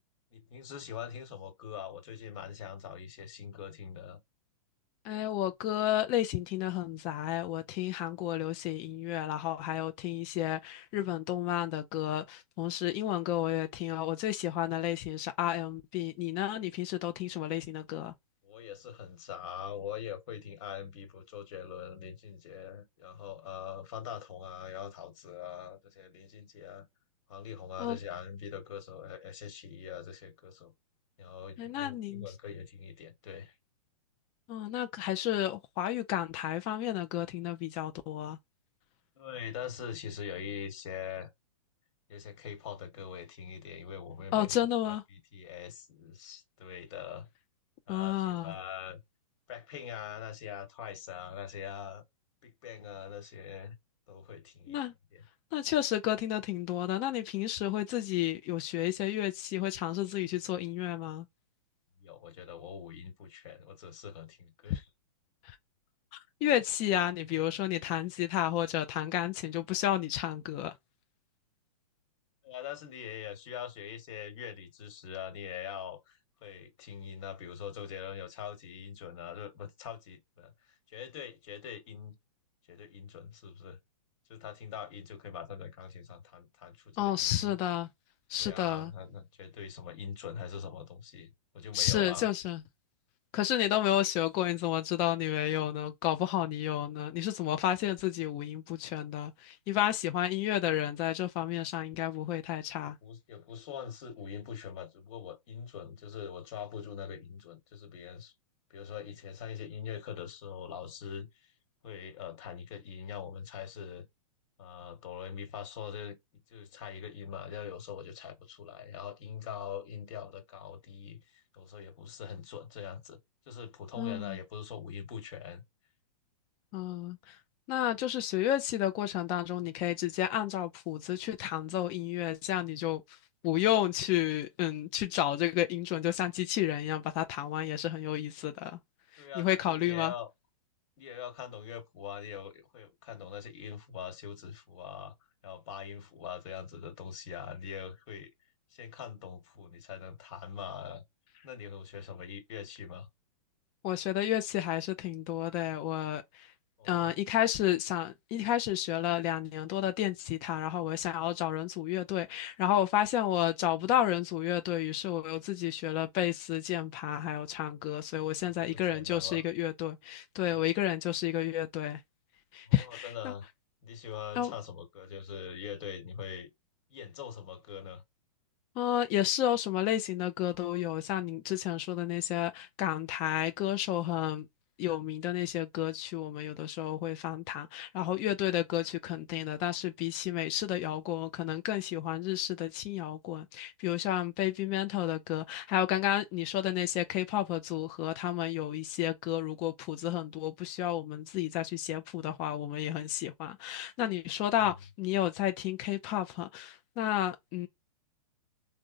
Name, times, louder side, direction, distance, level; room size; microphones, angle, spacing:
voice 1, 0.3-4.2 18.4-26.8 27.3-30.7 31.2-33.5 39.2-41.3 42.1-44.5 44.9-47.3 47.9-49.0 49.5-52.0 52.4-53.8 54.1-54.8 55.1-55.2 62.0-64.9 72.4-82.1 82.7-83.8 84.3-87.6 88.4-92.3 102.8-108.3 108.7-111.3 111.8-114.1 114.6-116.2 116.5-123.2 123.5-125.6 139.2-140.3 141.0-145.1 145.4-148.3 148.7-151.0 151.4-153.1 156.8-157.1 168.4-169.4 172.7-173.4 173.8-176.5 176.9-178.0 204.4-204.8, left 8 dB, 50° left, 1.3 m, -43 dB
voice 2, 5.0-18.1 27.8-28.0 31.6-32.3 34.5-38.4 44.3-45.0 47.9-48.6 54.7-54.9 55.5-61.3 64.7-64.8 66.4-70.7 87.0-87.9 88.3-88.9 91.7-92.6 93.3-103.0 124.0-124.4 126.7-127.4 127.7-133.0 133.4-138.8 139.1-140.1 153.8-156.5 156.8-172.0 172.5-173.3 174.4-174.5 178.8-184.5 184.8-207.7, left 13 dB, 25° left, 0.3 m, -31 dB
3.5 x 2.1 x 2.5 m
hypercardioid pair, 120°, 19 cm